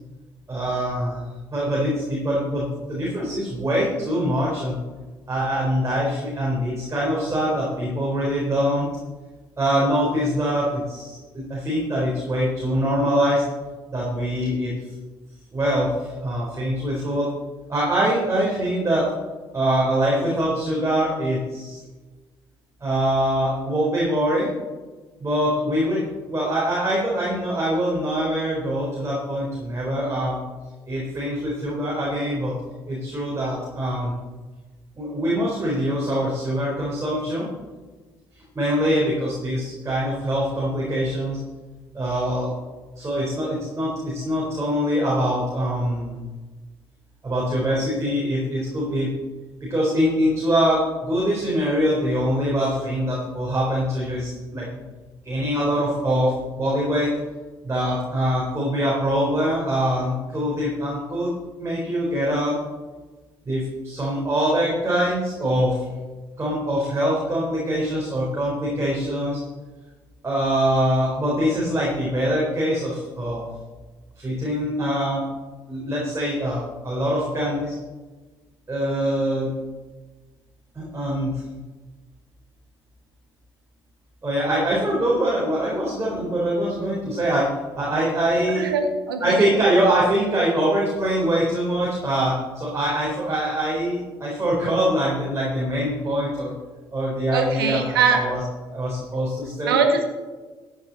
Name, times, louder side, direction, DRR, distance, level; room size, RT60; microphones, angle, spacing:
voice 1, 0.5-1.2 1.5-4.8 5.3-8.9 9.6-13.4 13.9-14.7 15.5-17.3 17.7-19.1 19.5-21.8 22.8-24.5 25.2-26.0 26.3-30.4 30.9-32.5 32.9-34.1 35.0-37.5 38.5-41.4 41.9-42.5 43.0-46.2 47.2-49.1 49.6-54.8 55.2-57.1 57.6-61.3 61.6-62.6 63.4-65.8 66.4-69.4 70.2-73.4 74.2-75.3 75.7-77.8 78.7-79.5 80.7-81.4 84.2-88.7 89.2-96.5 96.9-98.4 98.7-99.8, equal, 25° right, -5 dB, 4.2 m, -23 dB
voice 2, 88.4-89.5 97.3-98.2 99.7-100.0, right 5 dB, 80° right, 6 dB, 1.2 m, -22 dB
14.0 x 8.8 x 4.3 m, 1.3 s
figure-of-eight pair, 50°, 12 cm